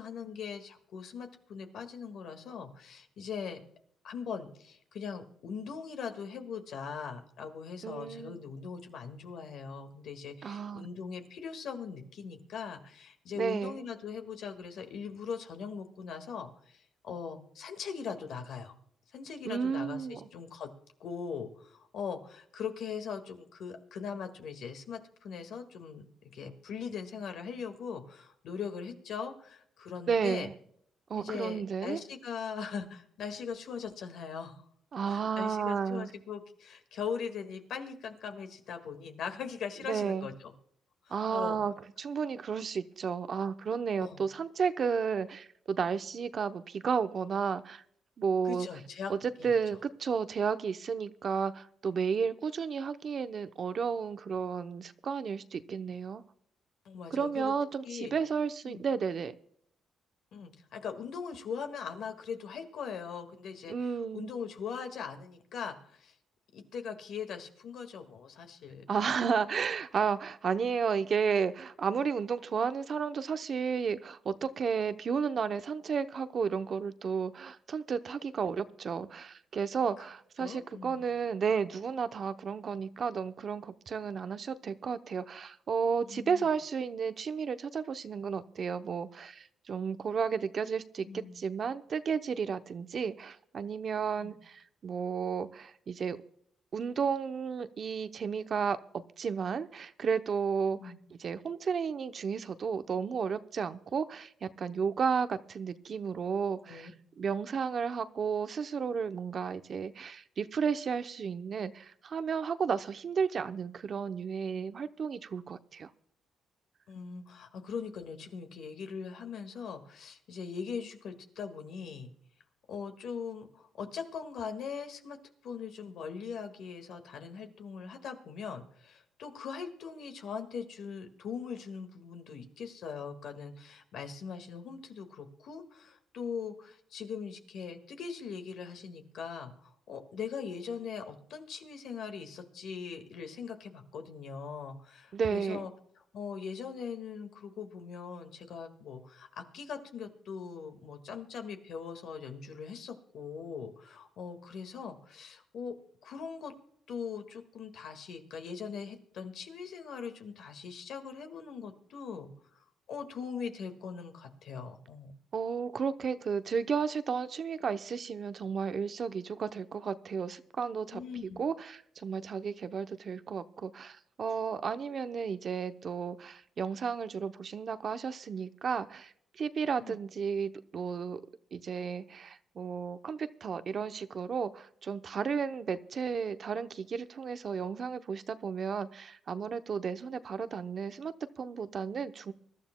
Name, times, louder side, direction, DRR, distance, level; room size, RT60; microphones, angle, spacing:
voice 1, 0.0-3.6 4.0-18.8 19.1-20.7 21.0-30.5 31.2-34.6 35.1-40.5 41.1-41.6 44.0-44.2 48.4-49.1 49.4-49.5 56.9-57.5 57.8-58.1 58.7-58.9 60.3-66.2 66.5-69.0 80.4-81.1 86.0-86.5 91.0-91.4 94.2-94.4 100.7-101.0 106.7-106.9 116.9-122.1 122.7-145.7 146.1-155.7 156.0-156.5 156.9-165.1 170.9-171.5 179.8-180.0, left 6 dB, 70° left, 6 dB, 1.8 m, -41 dB
voice 2, 7.8-8.4 10.4-10.9 13.4-13.8 19.4-20.3 30.1-30.5 31.1-32.0 34.9-36.1 39.9-40.3 41.1-47.8 48.2-48.7 49.1-56.2 57.1-59.3 63.7-64.3 68.9-96.2 96.7-106.9 107.2-115.9 145.1-145.7 165.3-181.2 181.5-192.3, right 6 dB, 50° right, 10 dB, 0.7 m, -33 dB
24.5 x 12.5 x 2.2 m, 0.67 s
cardioid pair, 90°, 0 cm